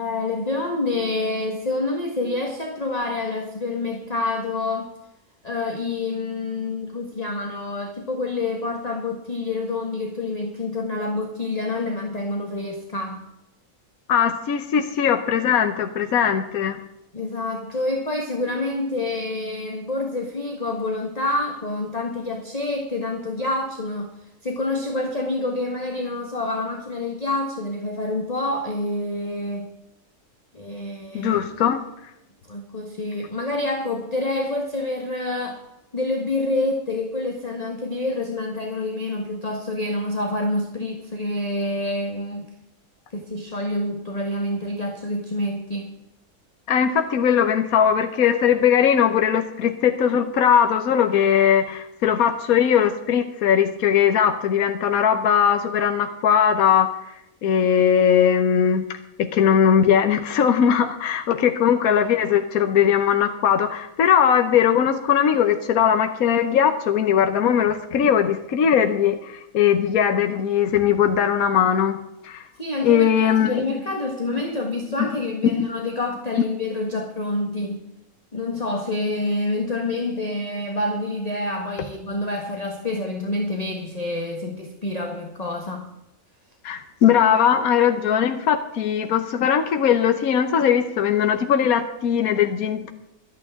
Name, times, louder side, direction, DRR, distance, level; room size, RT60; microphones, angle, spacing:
voice 1, 0.0-4.9 5.4-13.3 17.1-24.1 24.4-29.7 30.5-31.4 32.5-35.6 35.9-42.5 43.1-45.9 61.4-61.5 72.6-77.8 78.3-85.9, left 2 dB, 25° left, 2 dB, 1.5 m, -27 dB
voice 2, 14.1-16.8 31.1-31.8 46.7-56.9 57.4-72.4 72.8-73.7 75.0-75.1 86.6-92.9, left 8 dB, 75° left, 6 dB, 1.4 m, -19 dB
24.5 x 9.2 x 3.7 m, 0.88 s
omnidirectional pair, 1.6 m